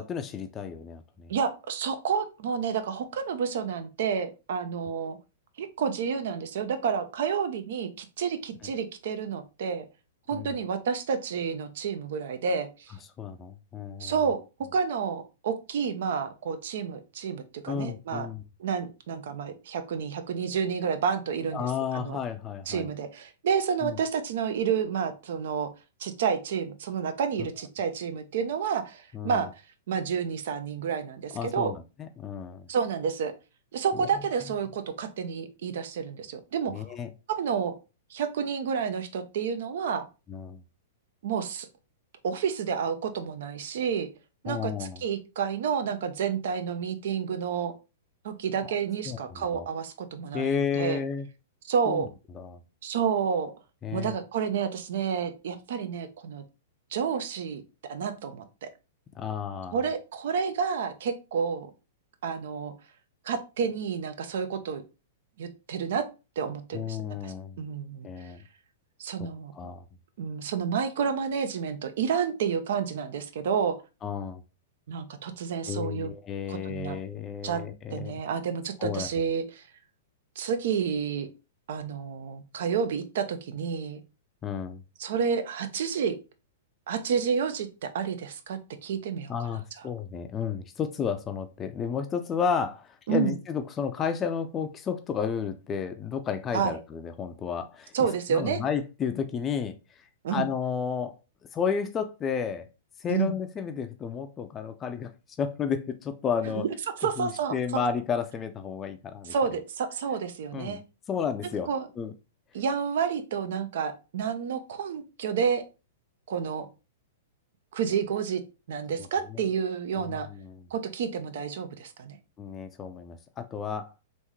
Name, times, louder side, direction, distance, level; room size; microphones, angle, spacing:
voice 1, 0.0-1.3 10.3-10.5 13.2-14.1 17.7-18.4 21.5-22.9 23.8-24.0 29.1-29.4 31.3-32.7 36.7-37.1 40.3-40.6 44.5-45.0 49.1-49.7 50.3-51.3 51.9-52.0 52.3-52.6 53.8-54.2 59.2-59.8 66.7-67.6 68.0-68.4 69.5-69.8 74.0-74.4 75.7-78.1 78.8-79.1 84.4-84.8 89.3-97.9 98.3-99.7 100.3-101.1 101.5-102.7 103.0-105.1 105.4-106.6 107.2-109.3 110.5-110.8 111.1-111.7 112.0-112.1 119.0-119.1 119.3-119.4 120.0-120.6 122.4-123.9, left 7 dB, 25° left, 0.4 m, -32 dB
voice 2, 1.3-5.2 5.6-9.9 10.3-12.9 14.0-14.4 14.7-18.3 18.6-22.2 22.7-25.7 26.0-29.5 29.9-31.7 32.7-33.3 33.7-36.8 37.3-37.7 38.1-40.1 41.2-41.7 42.2-44.1 44.4-47.7 48.2-51.0 51.6-52.1 52.8-53.5 53.9-56.4 56.9-57.6 57.9-58.7 59.7-61.7 62.2-62.7 63.2-64.8 65.4-66.0 66.4-68.3 69.0-69.5 70.2-73.8 74.9-76.1 76.5-77.0 77.4-77.6 77.9-79.7 80.4-81.3 81.7-84.0 85.0-86.2 86.9-89.6 93.1-93.4 96.5-96.8 97.9-98.6 100.2-100.5 103.1-103.3 106.6-107.8 109.2-110.8 111.7-111.9 112.5-115.6 116.3-116.7 117.7-118.4 118.7-120.3 120.7-122.2, right 6 dB, 65° right, 0.6 m, -30 dB
3.5 x 2.6 x 3.1 m
hypercardioid pair, 120°, 0 cm